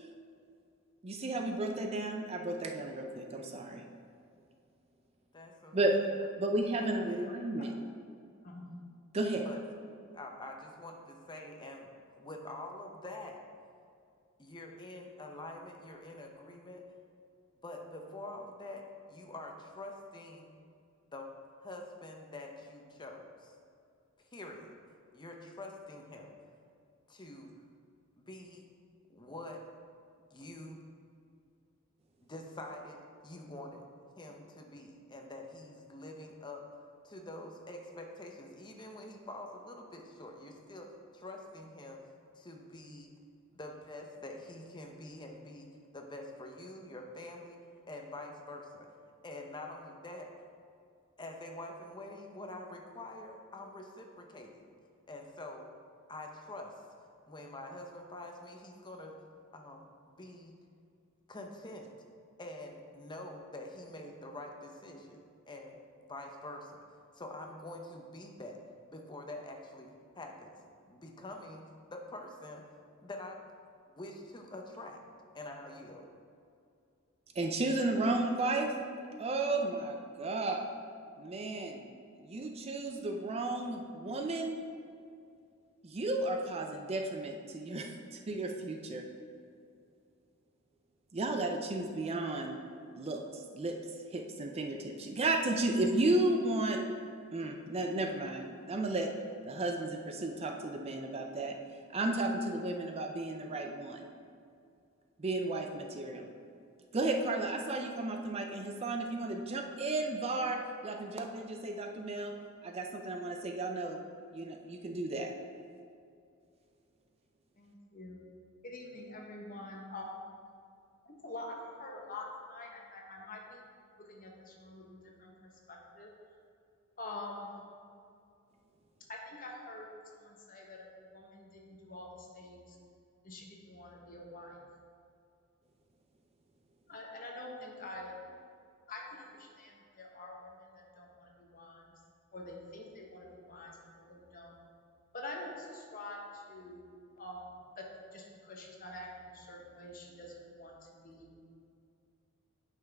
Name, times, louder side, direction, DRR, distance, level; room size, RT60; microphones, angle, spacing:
voice 1, 1.0-3.9 5.7-5.9 6.4-7.7 9.1-9.5 77.4-78.7 79.2-80.7 81.2-81.9 82.3-84.6 85.8-89.1 91.1-92.6 92.9-93.2 93.5-93.8 94.1-96.8 97.3-99.1 99.5-101.6 101.9-104.1 105.2-106.3 106.9-112.3 112.6-114.0 114.3-115.3, right 2 dB, 30° right, 3 dB, 0.5 m, -33 dB
voice 2, 5.3-6.3 6.8-7.3 9.4-9.6 10.1-11.9 12.2-13.4 14.4-16.8 17.6-20.5 21.1-21.3 21.6-23.6 24.3-24.7 25.1-26.3 27.1-27.5 28.2-28.7 29.1-29.6 30.3-30.8 32.2-33.8 34.2-36.7 37.0-42.0 42.3-43.1 43.5-47.6 47.9-48.9 49.2-50.3 51.2-54.6 55.1-55.7 56.1-56.7 57.3-59.2 59.5-60.5 61.3-61.9 62.4-65.8 66.0-66.8 67.1-68.6 68.9-72.6 73.0-73.5 73.9-75.0 75.3-76.1, left 1 dB, 20° left, 2 dB, 0.7 m, -46 dB
voice 3, 117.6-118.2 118.6-120.1 121.0-123.6 124.0-125.3 125.7-126.1 127.0-127.5 129.1-129.9 130.2-130.8 131.1-132.7 133.2-134.6 136.9-138.1 138.9-141.9 142.3-144.5 145.1-146.9 147.2-147.5 147.8-147.9 148.1-150.8 151.0-151.4, left 2 dB, 40° left, 0 dB, 1.1 m, -46 dB
8.6 x 5.8 x 3.5 m, 2.4 s
head